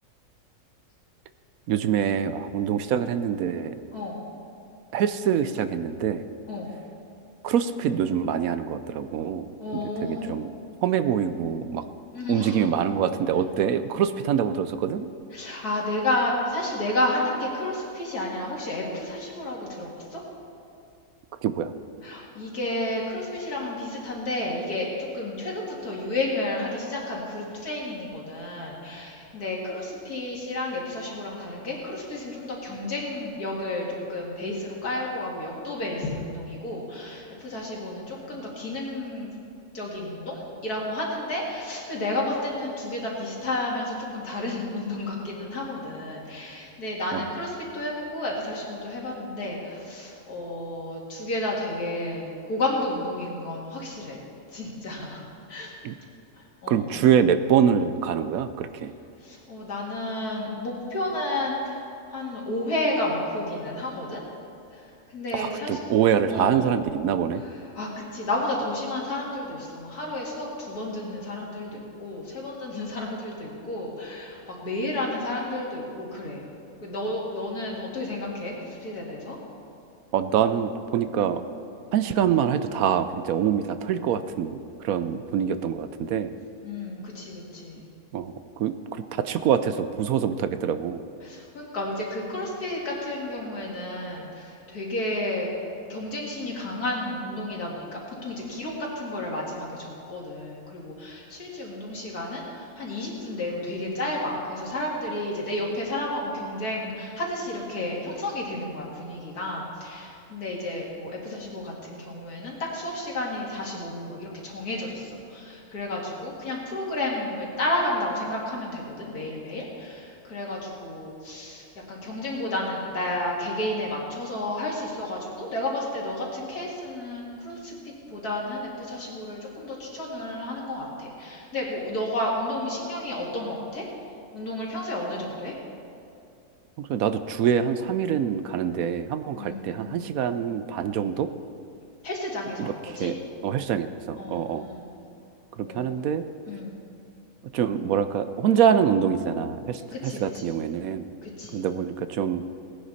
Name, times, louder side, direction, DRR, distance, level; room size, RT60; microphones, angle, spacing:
voice 1, 1.7-3.7 4.9-6.2 7.4-9.5 10.0-10.5 10.8-11.8 12.3-15.1 21.4-21.7 47.1-47.2 55.8-55.9 56.7-58.9 65.3-67.4 80.1-81.4 81.9-86.3 88.1-91.0 136.8-141.3 142.6-143.1 143.4-144.7 145.6-146.2 147.5-151.1 151.5-152.4, right 8 dB, 75° right, 11 dB, 1.0 m, -25 dB
voice 2, 9.6-10.4 12.1-12.7 15.3-20.2 22.0-24.9 25.1-39.3 39.7-54.2 54.5-55.2 55.5-55.7 56.4-56.9 59.2-61.8 62.1-64.2 64.7-64.8 65.1-65.8 66.3-66.6 67.4-76.4 76.8-79.4 86.6-87.9 91.2-95.5 95.9-133.9 134.3-135.6 139.4-140.1 142.0-143.2 144.2-144.9 145.6-146.2 146.5-146.8 149.9-150.4 151.2-151.6, left 1 dB, 85° left, -3 dB, 2.8 m, -31 dB
18.0 x 10.0 x 4.1 m, 2.5 s
omnidirectional pair, 1.6 m